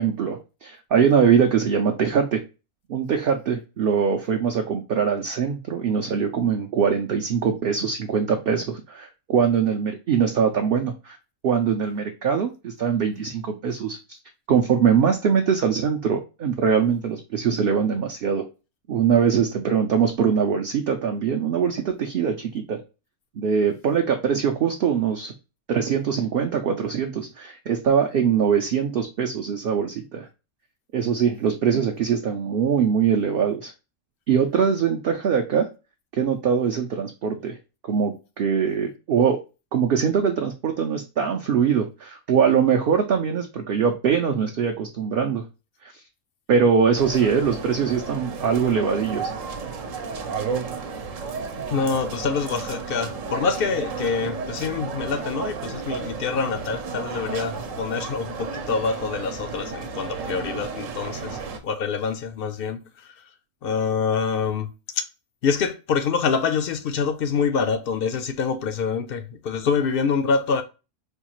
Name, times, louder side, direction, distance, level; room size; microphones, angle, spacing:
voice 1, 0.0-2.4 2.9-11.2 11.4-14.0 14.5-18.4 18.9-22.8 23.4-25.3 25.7-30.3 30.9-33.7 34.3-35.7 36.1-37.6 37.9-39.4 39.7-45.4 45.8-45.9 46.5-49.3, right 7 dB, 60° right, 0.6 m, -22 dB
sound 1, 46.9-61.6, right 5 dB, 80° right, 1.1 m, -33 dB
voice 2, 51.7-63.1 63.6-64.7 65.4-70.6, left 5 dB, 65° left, 0.6 m, -26 dB
4.4 x 2.3 x 3.0 m
omnidirectional pair, 1.4 m